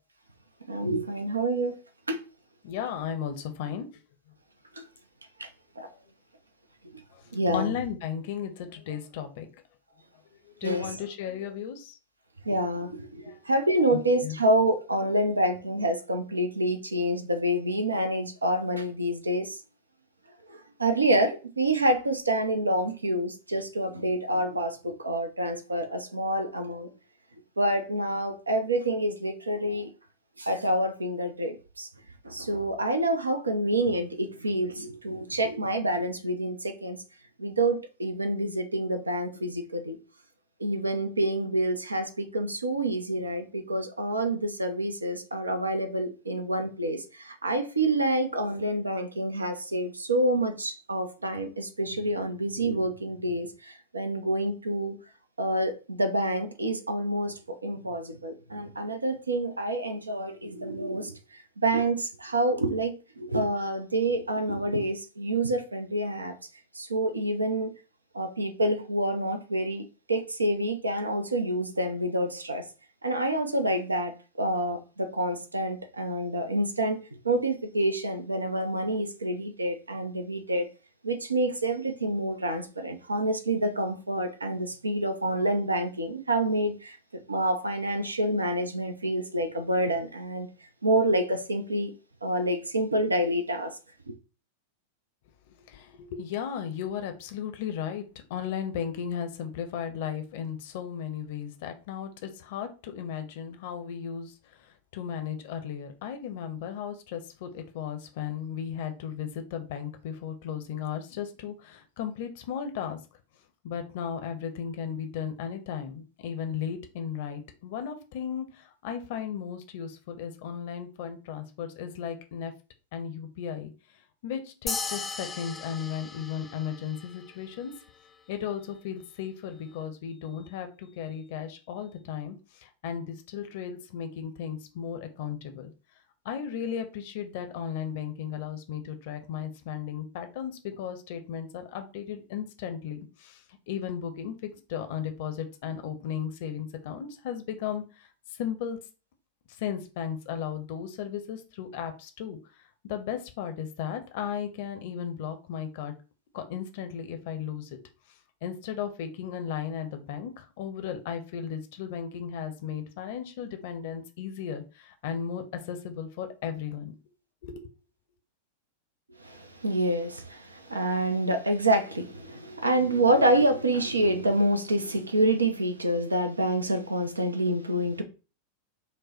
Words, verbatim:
I'm fine. How are you? Yeah, I'm also fine. Yeah, Online banking is a today's topic. Do you want to yes. share your views? Yeah. Have you noticed Okay. how online banking has completely changed the way we manage our money these days? Earlier, we had to stand in long queues just to update our passbook or transfer a small amount. But now everything is literally at our fingertips. So I love how convenient it feels to check my balance within seconds without even visiting the bank physically. Even paying bills has become so easy, right? Because all the services are available in one place. I feel like online banking has saved so much of time, especially on busy working days when going to uh, the bank is almost po- impossible. And another thing I enjoyed is the most banks how like uh, they are nowadays user friendly apps, so even uh, people who are not very tech savvy can also use them without stress. And I also like that uh, the constant and uh, instant notification whenever money is credited and debited, which makes everything more transparent. Honestly, the comfort and the speed of online banking have made uh, financial management feels like a burden and more like a simply uh, like simple daily task. Yeah, you are absolutely right. Online banking has simplified life in so many ways that now it's it's hard to imagine how we used to manage earlier. I remember how stressful it was when we had to visit the bank before closing hours just to complete small tasks. But now everything can be done anytime, even late in night. One of thing I find most useful is online fund transfers is like N E F T and U P I which take just seconds and when even emergency situations. It also feels safer because we don't have to carry cash all the time and digital trails making things more accountable. I really appreciate that online banking allows me to track my spending patterns because statements are updated instantly. Even booking fixed uh, deposits and opening savings accounts has become simple s- since banks allow those services through apps too. The best part is that I can even block my card co- instantly if I lose it. Instead of waiting in line at the bank, overall, I feel digital banking has made financial dependence easier and more accessible for everyone. Yes, and exactly. And what I appreciate the most is security features that banks are constantly improving to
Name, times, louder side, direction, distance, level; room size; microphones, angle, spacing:
voice 1, 0.7-1.8 2.1-2.2 4.8-4.9 5.4-5.5 5.8-5.9 7.3-7.7 10.6-10.9 12.4-19.6 20.5-26.9 27.6-29.9 30.4-31.9 32.2-37.0 37.4-40.0 40.6-54.9 55.4-61.1 61.6-66.3 66.7-67.7 68.1-72.7 73.0-80.7 81.0-87.0 87.3-90.5 90.8-91.9 92.2-93.8 169.2-178.0, right 1 dB, 80° right, 0.6 m, -27 dB
voice 2, 2.6-3.9 7.1-9.5 10.4-12.0 13.2-13.4 13.9-14.4 95.5-98.0 98.3-104.3 104.6-104.7 104.9-113.0 113.6-122.5 122.9-123.7 124.2-127.7 128.3-135.7 136.2-148.1 148.4-148.8 149.5-152.4 152.8-155.9 156.3-157.7 158.4-166.9 167.4-167.6, left 8 dB, 50° left, 0.7 m, -35 dB
sound 1, 124.7-127.4, left 4 dB, 15° left, 0.5 m, -37 dB
5.1 x 2.1 x 4.2 m
figure-of-eight pair, 90°, 0 cm